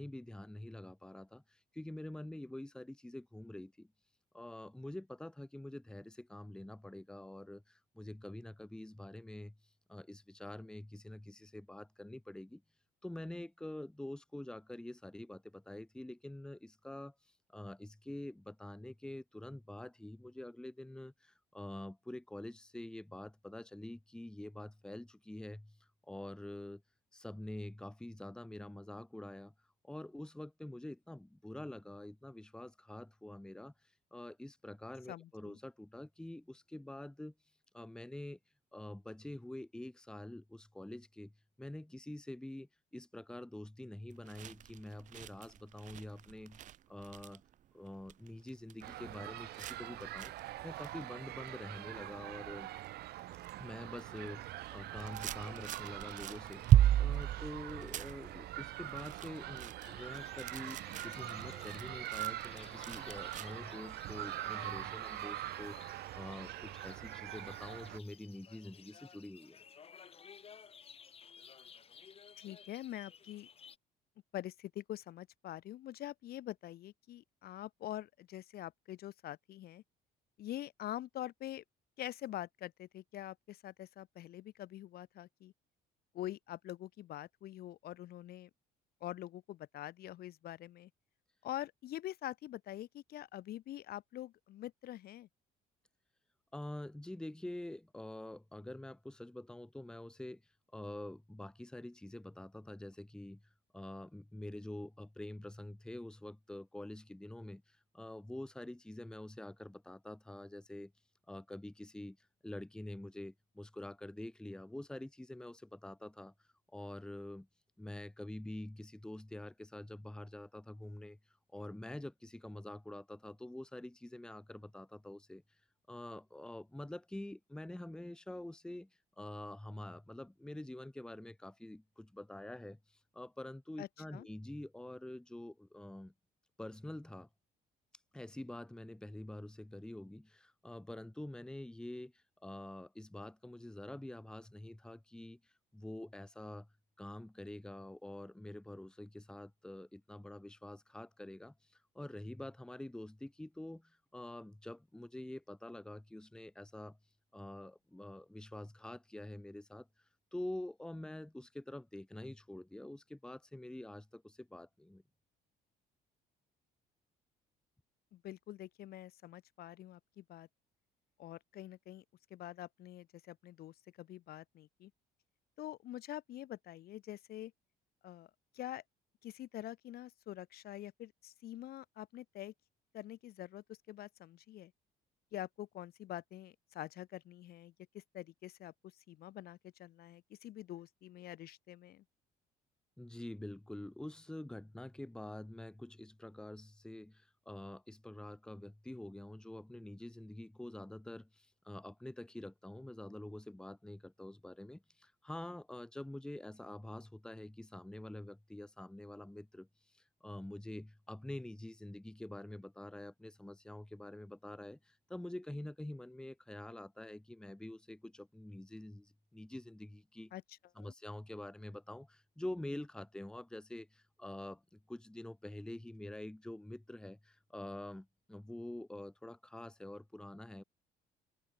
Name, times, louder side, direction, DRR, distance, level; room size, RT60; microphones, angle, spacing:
voice 1, 0.0-3.9 4.3-9.6 9.9-12.6 13.0-17.1 17.5-26.8 27.1-29.5 29.8-33.7 34.1-37.3 37.7-38.4 38.7-41.3 41.6-47.4 47.7-50.3 50.6-52.7 53.6-56.6 57.0-69.6 96.5-100.4 100.7-103.4 103.7-110.9 111.3-116.3 116.7-117.5 117.8-121.2 121.5-125.4 125.9-128.9 129.2-132.8 133.1-136.1 136.6-137.3 138.1-146.7 147.0-157.0 157.3-159.9 160.3-165.0 193.0-209.7 209.9-220.3 220.8-230.6, left 1 dB, 5° left, 1.0 m, -47 dB
voice 2, 35.1-35.6 72.4-73.5 74.3-79.8 80.4-81.6 82.0-85.5 86.1-88.5 89.0-90.9 91.4-95.3 133.8-134.3 168.1-170.5 171.2-172.0 172.3-174.9 175.6-177.5 178.0-178.3 178.5-178.8 179.2-182.5 182.9-184.7 185.3-192.0 220.3-220.9, left 13 dB, 65° left, 1.6 m, -45 dB
sound 1, 44.1-52.4 52.8-53.5 53.8-63.5, right 12 dB, 50° right, 0.5 m, -36 dB
sound 2, 48.8-68.0, right 15 dB, 70° right, 1.0 m, -44 dB
sound 3, 59.8-73.8, left 7 dB, 35° left, 1.2 m, -57 dB
open air
cardioid pair, 110°, 17 cm